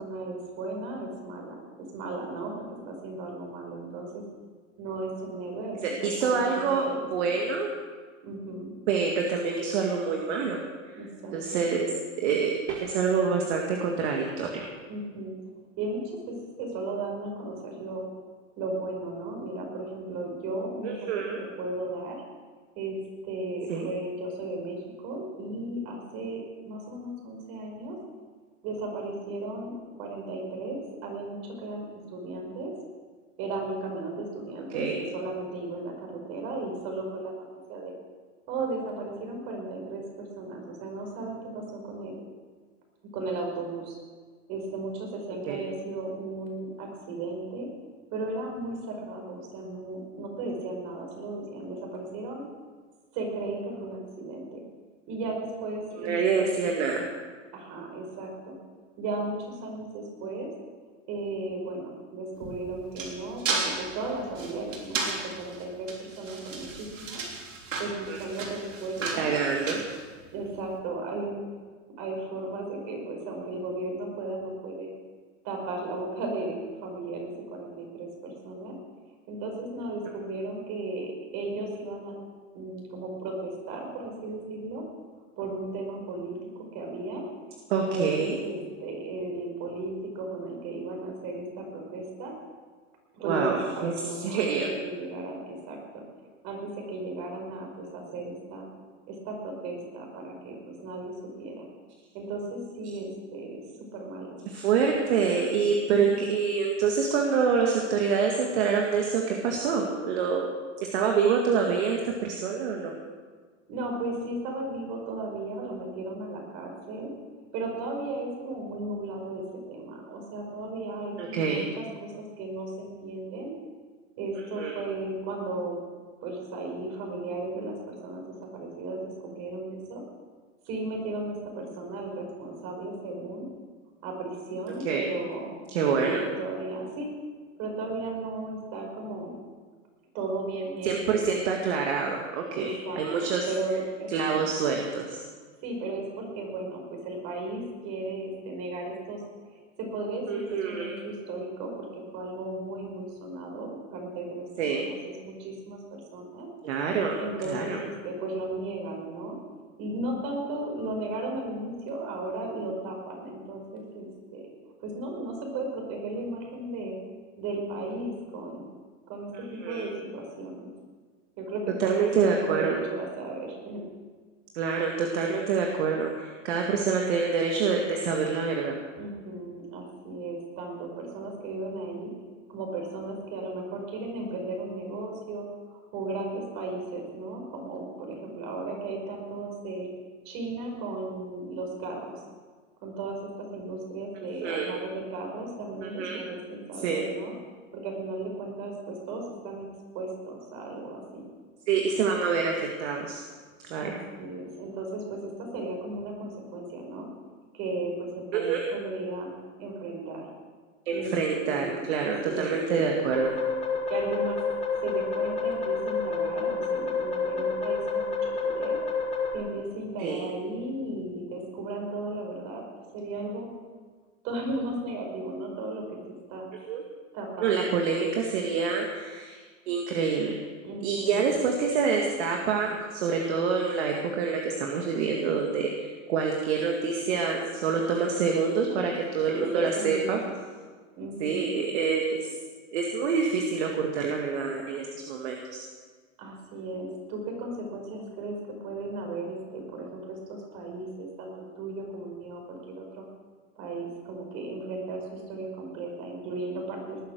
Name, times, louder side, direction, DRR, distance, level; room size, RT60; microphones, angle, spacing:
voice 1, 0.0-4.2 4.8-7.1 8.2-8.7 10.9-11.6 14.9-15.4 15.8-18.1 18.6-22.2 22.8-23.0 23.2-28.0 28.6-32.7 33.4-34.9 35.1-37.9 38.5-42.2 43.1-44.0 44.5-47.7 48.1-52.4 53.1-54.6 55.1-56.5 57.5-58.6 59.0-60.5 61.1-67.2 67.8-69.3 70.3-71.4 72.0-74.9 75.4-78.7 79.3-82.1 82.5-84.8 85.4-87.3 87.7-92.3 93.1-98.7 99.1-101.7 102.1-103.6 103.9-104.4 105.9-106.4 113.7-117.1 117.5-123.5 124.2-125.8 126.2-130.0 130.7-133.5 134.0-135.6 135.8-137.1 137.6-139.3 140.1-141.4 142.5-144.8 145.6-154.5 154.8-155.0 155.2-155.8 156.1-156.5 157.2-159.4 159.8-164.4 164.8-167.0 167.4-168.6 169.1-170.7 171.4-173.8 179.0-182.1 182.5-189.9 190.3-192.1 192.8-197.3 197.7-199.7 199.9-201.3 203.8-207.1 207.5-210.3 210.9-211.1 211.4-212.9 213.9-214.4 214.8-218.8 219.3-222.6 222.9-223.5 224.2-226.0 226.3-226.5 227.1-227.8 230.6-231.2 235.1-235.4 238.7-238.9 239.3-240.3 241.0-241.5 246.2-248.4 248.6-253.1 253.6-257.0, right 2 dB, 45° right, 1 dB, 5.3 m, -35 dB
voice 2, 5.8-7.7 8.9-10.6 11.3-11.9 12.2-14.7 20.8-21.4 23.7-23.9 34.7-35.0 45.5-45.7 56.0-57.0 68.1-68.2 69.0-69.8 87.7-88.4 93.2-93.9 94.2-94.7 104.5-110.5 110.8-112.9 121.2-121.7 124.6-124.7 134.8-135.1 135.7-136.2 140.8-143.5 144.1-145.2 150.3-150.9 154.6-154.9 156.6-157.2 157.5-157.8 169.6-169.8 171.8-172.8 174.6-178.8 194.4-194.7 195.8-196.2 196.8-197.1 201.7-203.2 203.6-203.9 208.3-208.6 210.9-213.3 220.0-220.3 226.7-226.8 227.4-230.4 230.8-240.2 241.2-242.3 242.7-245.6, right 5 dB, 60° right, 1 dB, 2.2 m, -27 dB
sound 1, 62.4-70.6, right 4 dB, 85° right, 3.5 m, -34 dB
sound 2, 213.1-219.3, left 4 dB, 20° left, 3.9 m, -29 dB
19.5 x 10.0 x 6.4 m, 1.5 s
hypercardioid pair, 120°, 37 cm